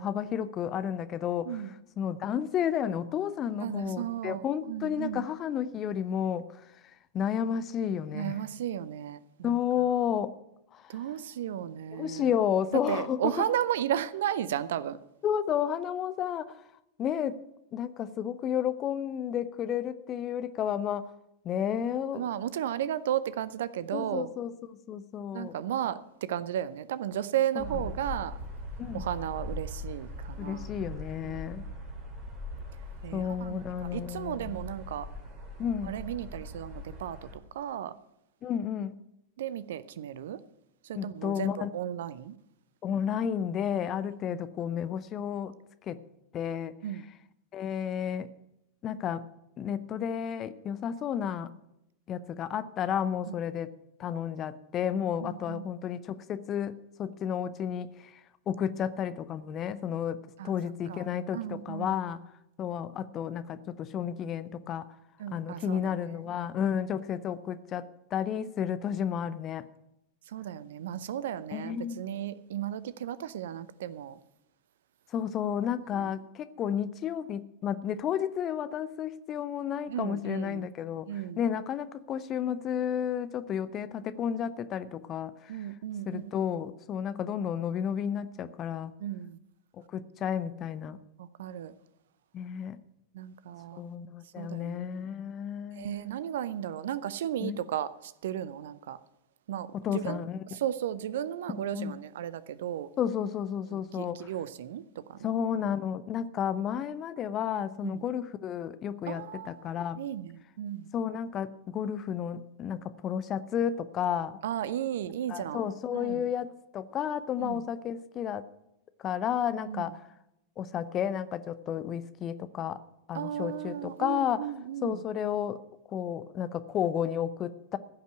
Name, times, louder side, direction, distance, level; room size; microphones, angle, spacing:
voice 1, 0.0-1.6 2.0-6.6 7.1-8.4 9.4-10.3 10.7-11.0 11.9-13.5 15.2-16.6 17.0-17.4 17.7-21.1 21.4-22.2 23.9-25.5 27.5-27.7 28.8-29.1 30.4-31.7 33.1-34.6 35.6-36.0 38.4-39.0 41.0-41.7 42.8-45.5 45.8-46.0 46.3-47.0 47.5-48.3 48.8-49.2 49.6-51.5 52.1-53.7 54.0-58.2 58.5-62.2 62.6-64.9 65.3-69.7 71.5-72.0 75.1-85.6 86.1-88.9 89.8-91.0 92.3-92.8 93.7-95.9 97.4-97.6 99.7-100.4 101.5-102.0 103.0-104.3 105.2-110.0 110.9-114.4 115.3-118.4 119.0-120.0 120.6-122.8 123.1-124.5 124.8-125.6 125.9-127.8, left 9 dB, 30° left, 0.7 m, -32 dB
voice 2, 3.6-5.3 8.1-9.5 10.9-12.2 12.9-15.0 22.2-24.3 25.3-28.4 28.9-30.7 31.2-31.5 33.0-35.1 35.9-37.3 37.5-37.9 39.4-40.4 40.9-42.4 46.8-47.0 53.3-53.4 55.2-55.7 60.4-60.5 60.9-61.0 61.3-62.0 65.2-66.0 70.3-74.2 76.0-76.1 79.9-80.7 81.1-81.4 85.5-86.2 89.0-89.4 91.2-91.7 93.1-93.8 94.4-94.8 95.8-99.0 99.5-100.2 100.5-102.9 103.7-105.3 107.8-108.0 109.1-110.9 114.4-115.6 115.9-116.2 117.4-117.6 119.7-119.9 123.1-125.0, right 10 dB, 60° right, 0.6 m, -34 dB
sound 1, 27.6-37.4, left 1 dB, 35° right, 2.7 m, -41 dB
15.5 x 5.5 x 8.8 m
figure-of-eight pair, 90°, 0 cm